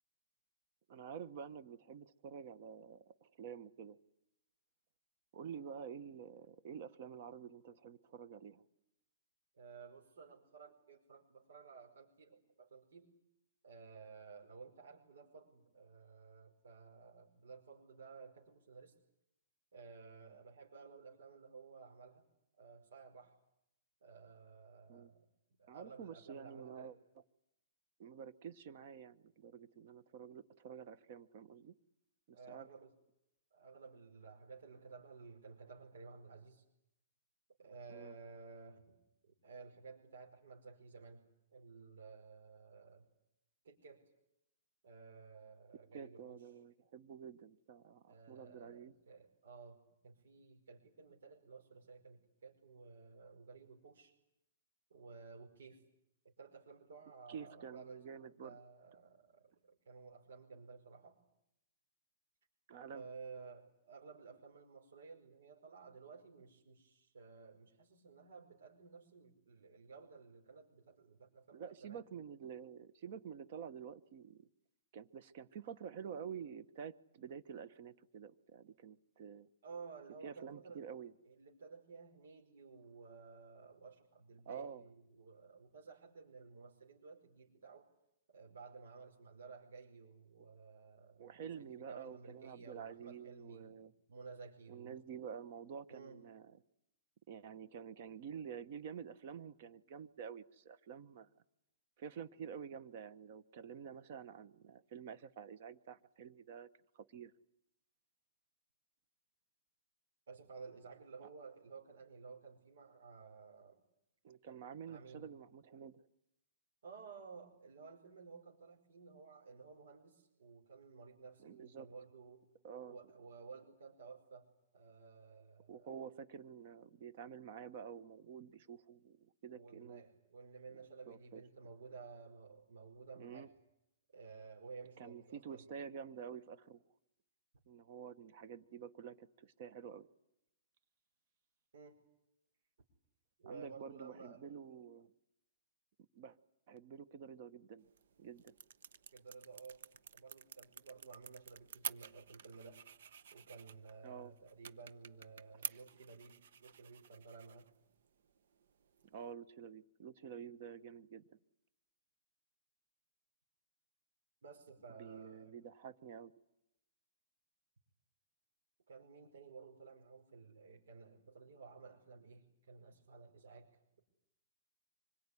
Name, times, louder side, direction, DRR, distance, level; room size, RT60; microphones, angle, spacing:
voice 1, 0.9-4.0 5.3-8.6 24.9-25.1 25.7-27.0 28.0-31.7 32.3-32.7 37.9-38.1 45.9-48.9 57.3-58.6 62.7-63.0 71.5-74.5 74.9-79.5 80.2-81.1 84.4-84.8 91.2-93.9 94.7-96.6 97.3-101.3 102.0-106.7 106.9-107.3 111.2-111.3 114.2-116.0 121.4-121.9 122.6-123.0 125.7-130.0 130.7-131.4 133.2-133.5 135.0-136.8 137.7-140.1 143.5-145.1 146.1-146.4 146.7-147.9 148.2-148.6 154.0-154.3 155.7-155.8 159.0-161.2 164.9-166.3, right 7 dB, 35° right, 16 dB, 1.1 m, -49 dB
voice 2, 9.5-13.1 13.6-18.9 19.7-22.2 22.6-23.3 24.0-26.9 32.3-32.9 33.5-36.6 37.6-39.0 39.2-41.2 41.5-43.0 43.6-44.0 44.8-46.4 48.1-49.8 50.0-54.1 54.9-55.8 56.2-58.0 58.4-61.2 62.9-72.0 79.6-80.8 81.3-87.9 88.3-93.8 94.1-94.9 95.9-96.2 110.3-113.8 114.8-115.3 116.8-122.4 122.9-124.5 124.7-125.9 129.5-133.5 134.1-135.6 141.7-142.0 143.4-144.4 149.1-149.8 150.1-152.8 153.3-157.7 164.4-165.6 168.9-173.7, right 5 dB, 75° right, -1 dB, 5.2 m, -55 dB
sound 1, 147.8-159.3, right 8 dB, 55° right, 1.0 m, -51 dB
26.0 x 22.0 x 9.9 m, 0.79 s
hypercardioid pair, 180°, 0 cm